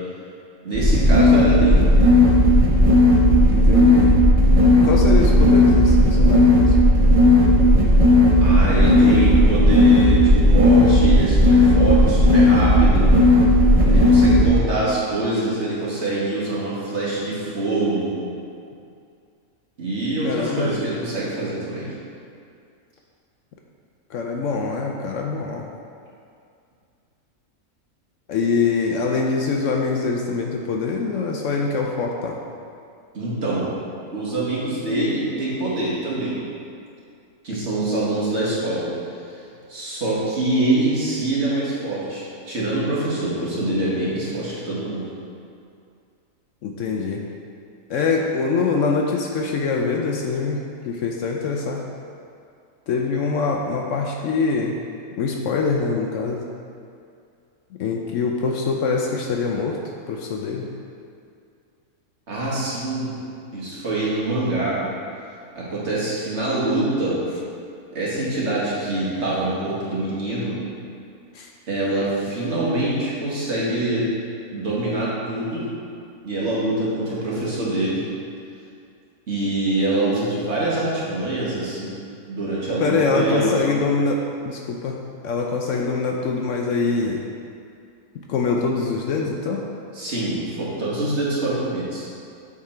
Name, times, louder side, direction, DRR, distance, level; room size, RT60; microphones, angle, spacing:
voice 1, 0.6-1.9 8.4-13.1 13.8-18.1 19.8-21.9 33.1-33.7 34.1-36.4 37.4-38.9 39.7-45.1 62.3-63.2 63.5-64.8 65.5-67.2 67.9-70.5 71.7-74.1 74.5-75.6 76.2-78.0 79.3-82.0 82.3-83.7 85.7-85.8 89.9-92.1, right 2 dB, 50° right, -7 dB, 1.7 m, -24 dB
sound 1, 0.7-14.4, left 1 dB, 35° right, 0.6 m, -14 dB
voice 2, 3.5-4.2 4.7-6.8 20.2-20.8 24.1-25.7 28.3-32.4 46.6-47.2 47.9-51.8 52.9-54.7 55.2-56.4 57.8-59.8 60.1-60.7 71.3-71.5 82.8-87.2 88.1-89.7, left 4 dB, 70° left, 0 dB, 0.8 m, -24 dB
8.6 x 3.7 x 4.3 m, 2.4 s
omnidirectional pair, 1.5 m